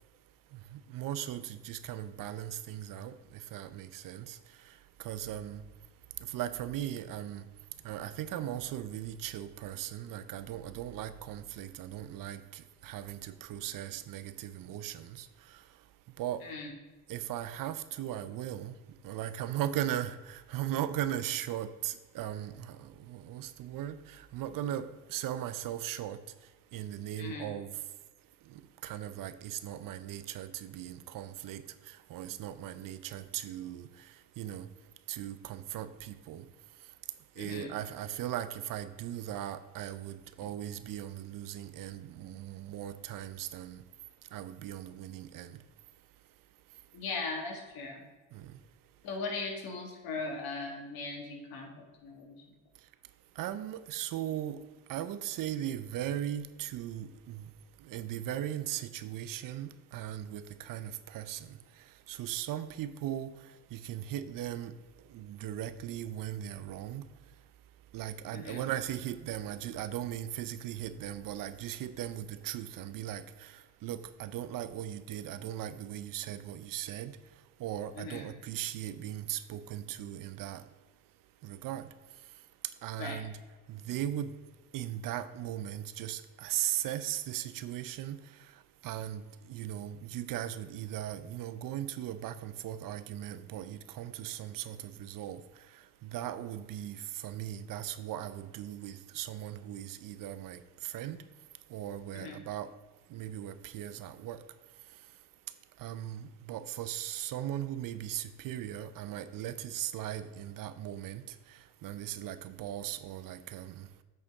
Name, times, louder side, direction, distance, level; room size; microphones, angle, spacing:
voice 1, 0.5-5.6 6.2-7.5 7.8-15.6 16.2-16.4 17.1-18.7 19.0-26.2 26.7-27.7 28.5-34.7 35.1-36.5 37.4-43.8 44.3-45.6 48.3-48.6 53.4-54.6 54.9-57.5 57.8-61.6 62.1-64.8 65.1-67.1 67.9-77.2 77.6-80.6 81.4-81.9 82.8-83.4 83.7-84.4 84.7-101.2 101.7-102.7 103.1-104.4 105.8-114.0, right 11 dB, 60° right, 0.7 m, -38 dB
voice 2, 16.4-16.7 27.2-27.5 37.4-37.7 46.9-48.0 49.0-52.4 68.3-68.6 78.0-78.3 82.9-83.2 102.1-102.4, left 3 dB, 70° left, 2.0 m, -39 dB
7.9 x 6.9 x 3.6 m
supercardioid pair, 65°, 37 cm